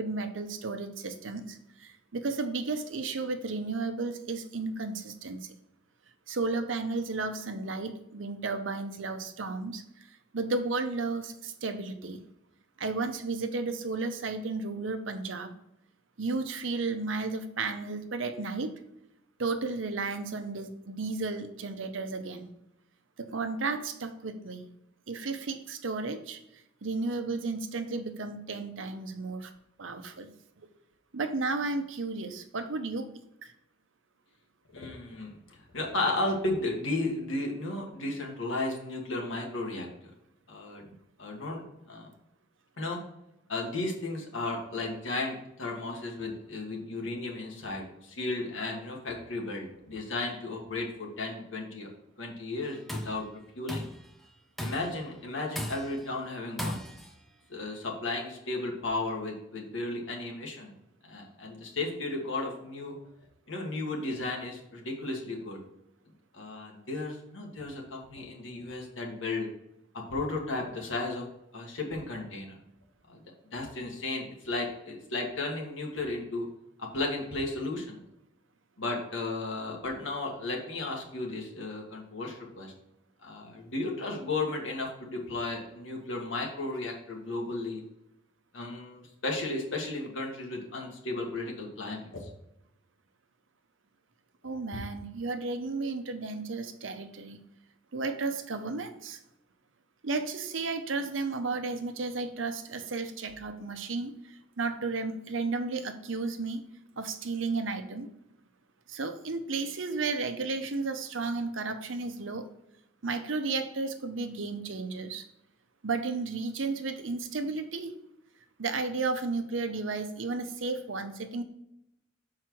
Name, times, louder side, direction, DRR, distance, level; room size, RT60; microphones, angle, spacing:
voice 1, 0.0-5.5 6.3-9.8 10.3-12.2 12.8-15.5 16.2-18.8 19.4-22.5 23.2-24.7 25.1-26.4 26.8-29.5 29.8-30.3 31.1-33.1 33.4-33.5 94.4-97.4 97.9-99.2 100.0-106.6 107.0-108.1 108.9-112.5 113.0-115.3 115.8-117.9 118.6-121.4, right 3 dB, 85° right, 8 dB, 0.8 m, -33 dB
voice 2, 34.7-39.9 40.5-40.9 41.2-42.1 42.8-43.0 43.5-51.9 52.2-53.3 53.5-53.9 54.6-56.8 57.5-60.7 61.0-62.9 63.5-65.6 66.3-69.5 69.9-71.3 71.5-72.6 73.1-73.2 73.5-76.4 76.8-78.0 78.8-82.7 83.2-87.8 88.5-92.3 94.7-94.8 95.8-95.9, left 2 dB, 80° left, 0 dB, 1.7 m, -34 dB
Tools, 52.6-53.2 53.7-54.0 54.6-55.0 55.5-56.1 56.6-57.1, equal, ahead, 0.5 m, -36 dB
6.1 x 4.7 x 4.6 m, 0.83 s
head